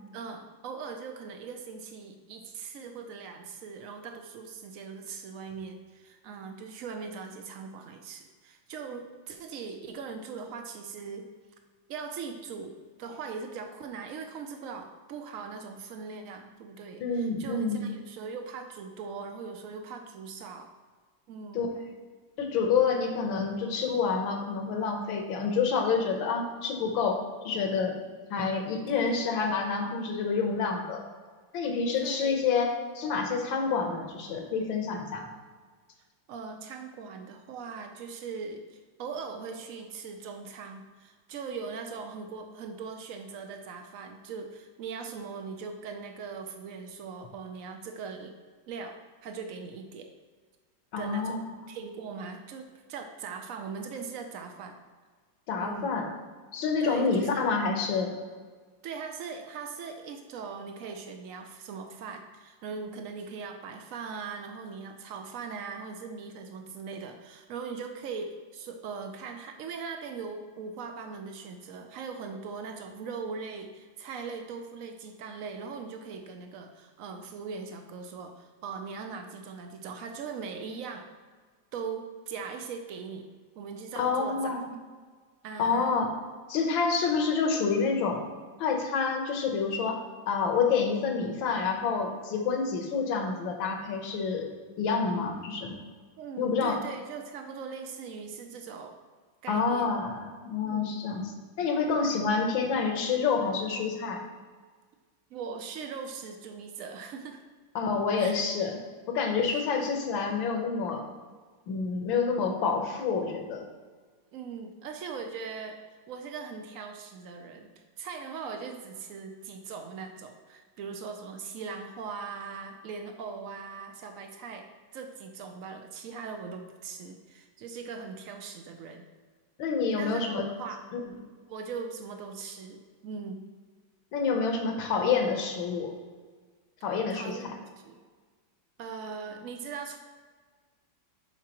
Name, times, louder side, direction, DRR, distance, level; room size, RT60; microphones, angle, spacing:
voice 1, 0.1-11.3 11.9-20.7 21.3-21.7 28.9-29.3 32.0-32.4 36.3-48.4 48.7-50.1 51.0-51.4 51.7-54.8 55.6-56.0 56.8-57.5 58.8-81.1 81.7-83.3 83.6-84.6 85.4-85.9 96.2-99.0 99.4-99.9 100.6-100.9 105.3-107.4 108.2-108.4 109.5-109.6 114.3-129.0 130.0-130.8 131.5-133.4 137.1-138.0 138.8-140.0, right 5 dB, 85° right, 5 dB, 0.7 m, -40 dB
voice 2, 17.0-17.9 21.5-21.7 22.4-28.0 28.3-31.0 31.5-32.7 32.9-35.3 50.9-51.4 55.5-56.1 56.5-58.1 84.0-84.6 85.6-86.1 86.5-88.2 88.6-94.5 94.8-95.7 96.4-96.8 99.5-101.3 101.6-104.2 107.7-108.8 109.1-111.0 111.7-113.6 129.6-130.5 130.9-131.2 134.1-135.9 136.8-137.6, left 5 dB, 80° left, 3 dB, 1.7 m, -28 dB
11.0 x 4.7 x 2.9 m, 1.5 s
omnidirectional pair, 2.1 m